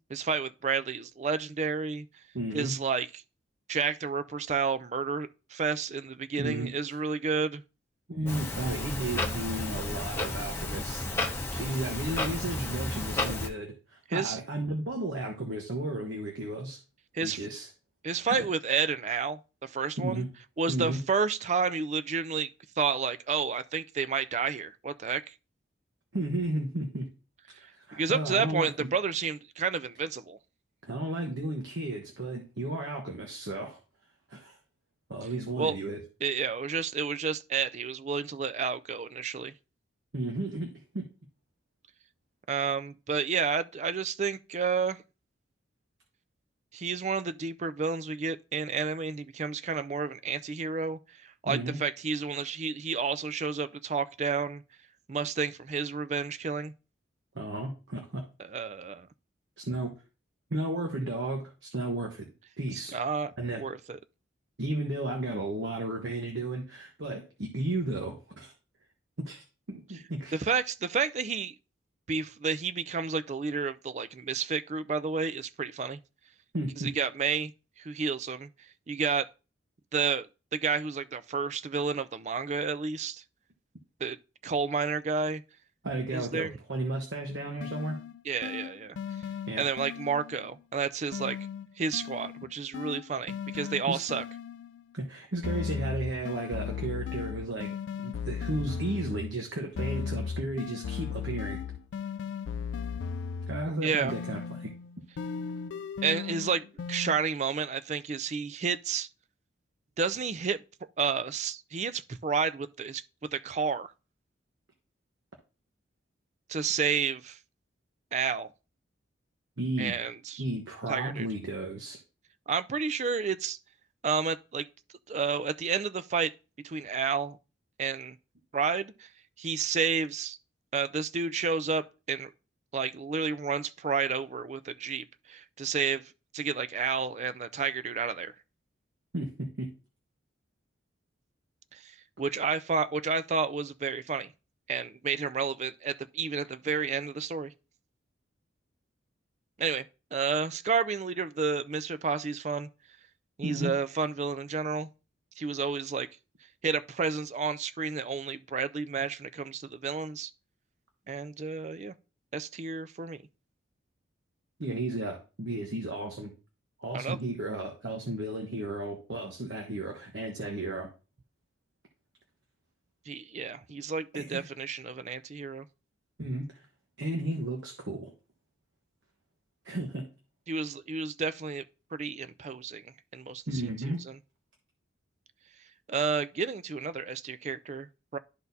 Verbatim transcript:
His fight with Bradley is legendary. Mm-hmm. His like Jack the Ripper style murder fest in the beginning mm-hmm. is really good. Mm-hmm. Oh, he did a lot about this. His, his introduction was so good. His, I, I'm the bubble alchemist. Don't worry, me, Ricky was. His just... his fight with Ed and Al, the first one, mm-hmm. was mm-hmm. the first time you legitimately thought like, "Oh, I think they might die here." What the heck? Because up uh, to that point, like the brothers seemed kind of invincible. I don't like doing kids, but you are alchemists, so well, at least one well, of you is. It, yeah, it was just it was just Ed. He was willing to let Al go initially. um, but yeah, I, I just think uh, he's one of the deeper villains we get in anime, and he becomes kind of more of an anti-hero. I like mm-hmm. the fact he's the one that he he also shows up to talk down Mustang from his revenge killing. Uh-huh. uh It's no, not worth it, dog. It's not worth it. Peace. It's not and that, worth it. Even though I've got a lot of revenge doing, but you though. the facts, the fact that he be that he becomes like the leader of the like misfit group, by the way, is pretty funny. Because you got May who heals him. You got the the guy who's like the first villain of the manga, at least. The coal miner guy. I got is there. Pointy mustache down here somewhere? Yeah, yeah, yeah, yeah. And then like Marco, and that's his like his squad, which is really funny because they all suck. It's crazy how they had like a, a character who's like who's easily just could have faded to obscurity, just keep appearing. I yeah, that kind of funny. And his like shining moment, I think, is he hits. Doesn't he hit? Uh, he hits Pride with this with a car. To save Al. He, and he probably does. I'm pretty sure it's um at like uh, at the end of the fight between Al and Pride, he saves uh, this dude shows up and like literally runs Pride over with a Jeep to save to get like Al and the Tiger dude out of there. which I thought which I thought was very funny. And made him relevant at the even at the very end of the story. Anyway, uh, Scar being the leader of the Misfit Posse is fun. He's mm-hmm. a fun villain in general. He was always like he had a presence on screen that only Bradley matched when it comes to the villains. And uh, yeah, S tier for me. Yeah, he's uh, he's he's awesome, awesome hero, awesome villain hero. Well, not hero, anti-hero. He, yeah, he's like the definition of an anti-hero. Mm-hmm. And he looks cool. he was he was definitely pretty imposing in most of the scenes mm-hmm. he was in. Uh, getting to another S tier character,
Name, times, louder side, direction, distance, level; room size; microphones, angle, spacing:
voice 1, 0.1-2.1 2.5-3.2 3.7-7.6 11.5-11.6 14.1-14.4 17.1-17.5 18.0-20.2 20.6-22.5 22.8-25.3 28.0-30.4 35.6-35.8 36.2-39.5 42.5-45.0 46.7-54.6 55.1-56.7 58.4-59.1 62.7-63.3 63.6-64.0 70.3-71.5 72.1-76.0 76.8-77.5 77.8-78.5 78.9-79.3 79.9-80.3 80.5-83.2 84.0-84.2 84.4-85.4 86.1-86.5 88.2-89.0 89.6-91.4 91.8-94.2 103.8-104.1 106.0-109.1 110.0-110.6 111.0-113.0 113.3-113.9 116.5-117.4 118.1-118.5 119.8-120.4 120.9-121.3 122.5-123.6 124.0-124.7 125.1-126.3 126.6-127.4 127.8-128.2 128.5-129.1 129.4-130.4 130.7-132.3 132.7-138.3 141.7-144.3 144.7-147.5 149.6-149.9 150.1-152.7 153.4-154.9 155.4-156.1 156.6-160.3 161.1-161.9 162.3-163.2 166.9-167.2 173.1-175.7 180.5-181.7 181.9-184.2 185.9-188.2, right 5 dB, 35° right, 0.4 m, -31 dB
voice 2, 2.3-2.8 6.4-7.0 8.1-11.1 11.6-16.8 17.2-17.7 18.3-18.4 20.0-20.3 20.7-21.0 26.1-27.1 27.6-28.9 30.8-33.8 34.3-34.6 35.1-36.0 40.1-41.1 51.4-51.8 57.3-58.2 59.6-59.9 60.5-62.3 62.6-62.9 63.4-63.6 64.6-68.5 69.2-70.4 76.5-76.9 85.8-88.0 89.5-89.6 93.9-94.0 94.9-97.7 98.0-101.6 103.5-104.7 119.6-119.9 120.4-122.0 139.1-139.7 153.4-153.7 164.6-166.3 166.8-170.9 174.1-174.4 176.2-176.6 177.0-178.1 179.6-180.1 183.5-184.0, right 2 dB, 80° right, 1.1 m, -34 dB
Clock, 8.2-13.5, left 2 dB, 15° left, 0.9 m, -32 dB
sound 1, 87.3-90.5 91.1-94.8 95.4-99.4 99.7-103.7 104.1-107.2, left 6 dB, 75° left, 0.3 m, -37 dB
12.0 x 4.2 x 2.7 m
head